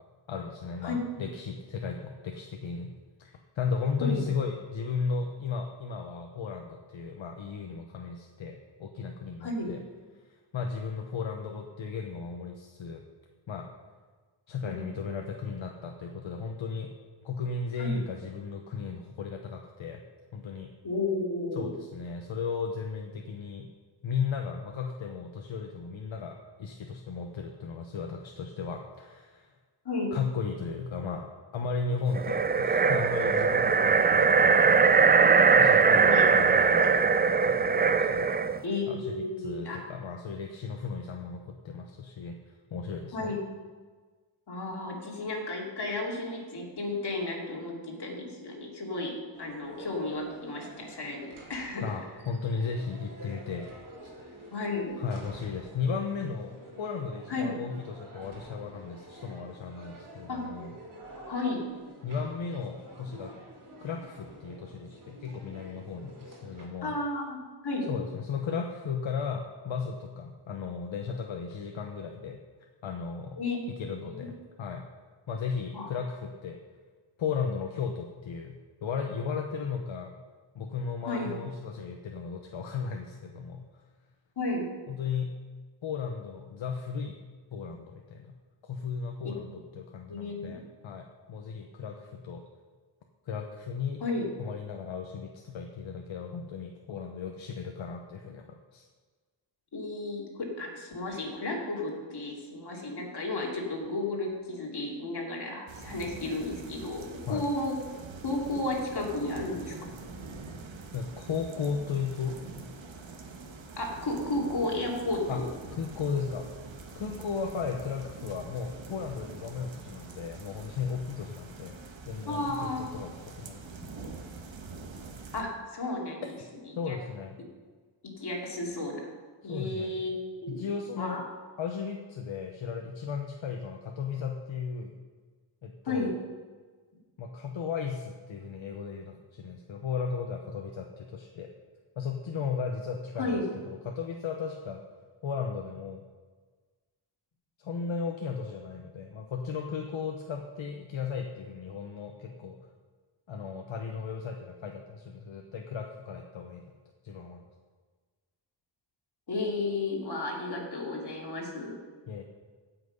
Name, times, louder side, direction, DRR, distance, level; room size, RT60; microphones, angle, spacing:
voice 1, 0.3-2.9 3.2-9.8 10.3-13.0 13.5-13.7 14.5-16.9 17.2-20.0 20.3-20.7 21.6-23.7 24.0-29.5 30.1-35.2 35.6-38.3 38.9-42.4 42.7-43.3 51.8-53.7 54.0-54.4 55.0-60.7 62.0-63.3 63.8-66.9 67.9-72.4 72.8-73.4 73.7-74.9 75.3-76.6 77.2-80.1 80.5-83.7 84.9-85.3 85.8-87.2 87.5-88.3 88.6-92.4 93.3-94.0 94.4-98.8 107.3-107.4 110.9-112.4 115.3-115.4 115.7-116.5 116.9-121.8 122.0-123.9 126.8-127.4 129.5-129.9 130.5-131.2 131.6-135.0 135.6-136.1 137.2-141.5 142.0-144.8 145.2-146.0 147.6-152.6 153.3-156.6 157.0-157.4 162.1-162.2, left 5 dB, 75° left, 3 dB, 1.0 m, -35 dB
voice 2, 20.8-21.7 29.8-30.1 36.0-36.4 38.6-39.8 43.1-43.4 44.5-51.9 54.5-55.0 57.3-57.6 60.3-60.5 61.3-61.7 66.8-67.9 73.4-73.6 74.0-74.3 75.7-75.9 81.0-81.3 84.4-84.7 89.2-89.4 90.1-90.6 94.0-94.3 99.7-107.8 108.2-109.9 113.7-115.5 122.3-122.9 125.3-126.3 126.8-127.0 128.0-129.1 129.4-130.6 131.0-131.2 135.8-136.2 143.2-143.5 159.3-161.8, left 2 dB, 55° left, -1 dB, 2.6 m, -33 dB
sound 1, 32.1-38.6, right 5 dB, 25° right, 0.3 m, -21 dB
sound 2, 49.3-66.7, right 1 dB, 45° right, 2.7 m, -49 dB
sound 3, 105.7-125.4, right 3 dB, 70° right, 1.4 m, -45 dB
16.0 x 6.1 x 5.4 m, 1.4 s
wide cardioid pair, 105°, 47 cm